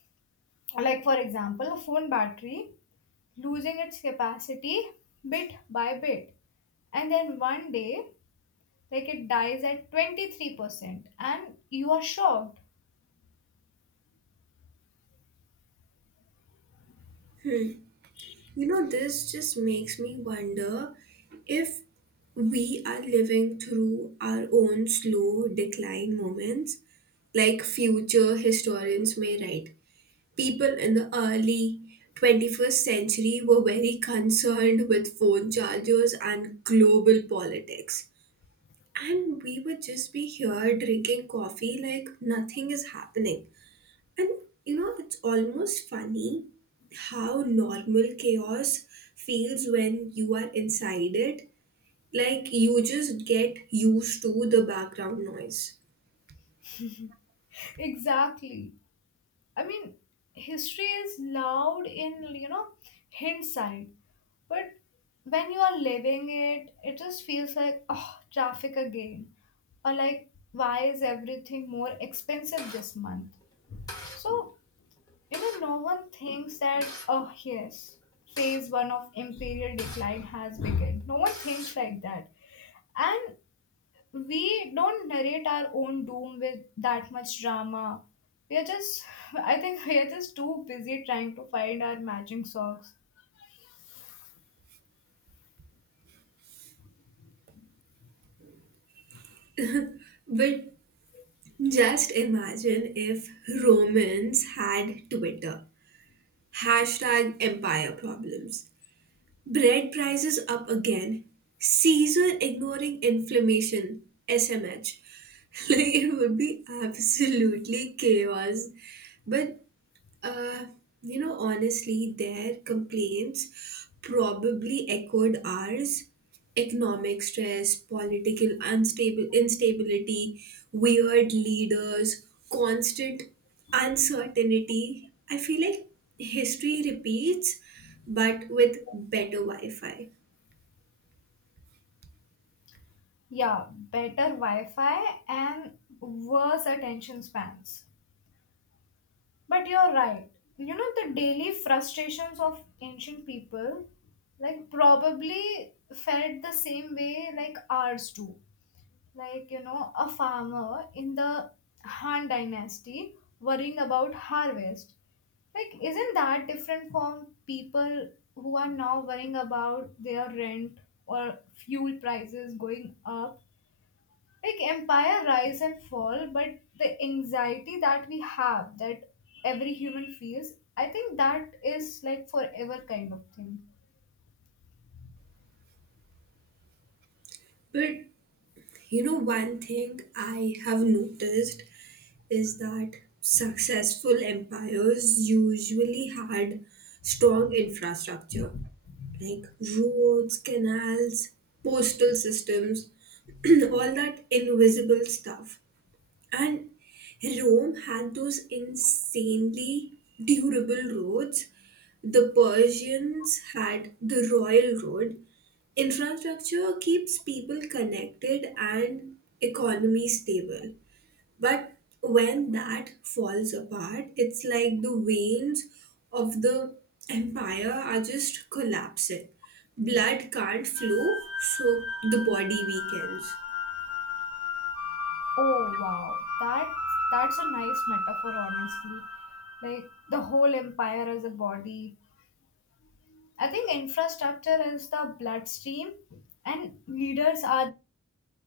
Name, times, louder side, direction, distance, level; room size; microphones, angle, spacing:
voice 1, 0.7-2.7 3.4-4.9 5.2-6.3 6.9-8.1 8.9-12.5 18.2-18.3 56.6-57.1 57.5-58.7 59.6-59.9 60.4-62.7 63.1-63.9 64.5-64.8 65.3-69.3 69.8-70.2 70.5-73.3 73.7-73.8 74.2-74.5 75.3-77.9 78.4-82.2 82.5-83.4 84.1-88.0 88.5-92.8 101.1-101.2 137.8-137.9 143.3-145.7 146.0-147.8 149.5-150.3 150.6-153.9 154.4-158.4 159.1-161.5 161.8-163.1 163.4-164.8 165.5-170.7 171.1-171.4 171.7-173.4 174.4-179.0 179.3-183.6 193.3-193.4 197.1-197.2 198.3-198.7 199.0-199.3 203.3-203.5 235.4-236.7 237.1-239.0 239.6-241.9 243.1-247.7, left 5 dB, 60° left, 0.4 m, -30 dB
voice 2, 17.4-17.8 18.6-20.9 21.3-21.8 22.4-26.8 27.3-29.7 30.4-31.9 32.2-38.0 38.9-43.4 44.2-46.5 46.9-48.8 49.3-51.4 52.1-55.7 98.4-98.5 99.6-100.0 100.3-100.7 101.6-105.6 106.5-108.6 109.5-111.3 111.6-114.0 114.3-115.2 115.5-119.6 120.2-120.7 121.0-126.0 126.6-132.2 132.5-133.3 133.7-135.8 136.2-137.6 138.1-140.1 187.7-188.0 188.9-191.6 192.3-193.0 193.2-196.6 197.0-198.5 199.2-201.3 201.6-202.9 203.4-205.5 206.3-206.7 207.0-209.9 210.2-211.4 212.0-215.2 215.8-219.2 219.4-220.7 221.4-221.7 222.0-225.6 226.1-226.8 227.1-229.3 229.8-233.3, right 5 dB, 50° right, 0.4 m, -26 dB
sound 1, 71.9-72.8 73.4-73.5 73.9-74.2 75.0-75.6 76.5-77.1 77.9-80.1 80.6-80.7 81.0-81.9, left 1 dB, 20° left, 1.0 m, -41 dB
sound 2, 230.8-239.9, left 3 dB, 10° right, 0.8 m, -32 dB
3.9 x 3.2 x 2.4 m
head